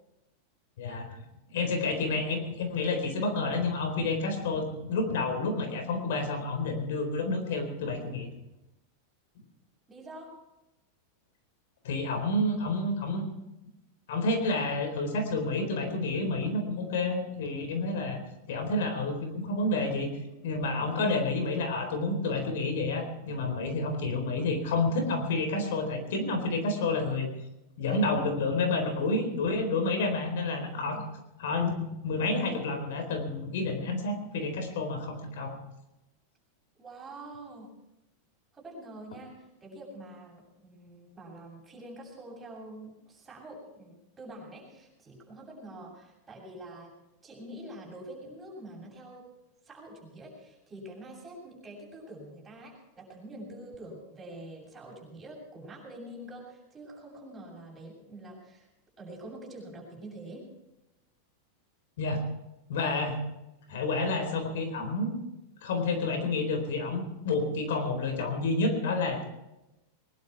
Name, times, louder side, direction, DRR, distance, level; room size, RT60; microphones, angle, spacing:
voice 1, 0.8-1.1 1.5-8.3 11.8-13.3 14.1-18.2 18.5-20.1 20.4-27.3 27.8-31.0 31.4-35.5 62.0-62.2 62.7-63.2 63.7-65.2 65.6-69.3, left 2 dB, 75° left, 6 dB, 4.1 m, -29 dB
voice 2, 9.9-10.3 20.6-20.9 27.8-28.1 30.7-31.0 36.8-37.8 38.5-46.9 47.2-49.2 49.6-58.7 59.0-60.5, right 1 dB, 15° right, -1 dB, 7.8 m, -46 dB
22.0 x 12.0 x 4.7 m, 0.93 s
supercardioid pair, 135°, 0 cm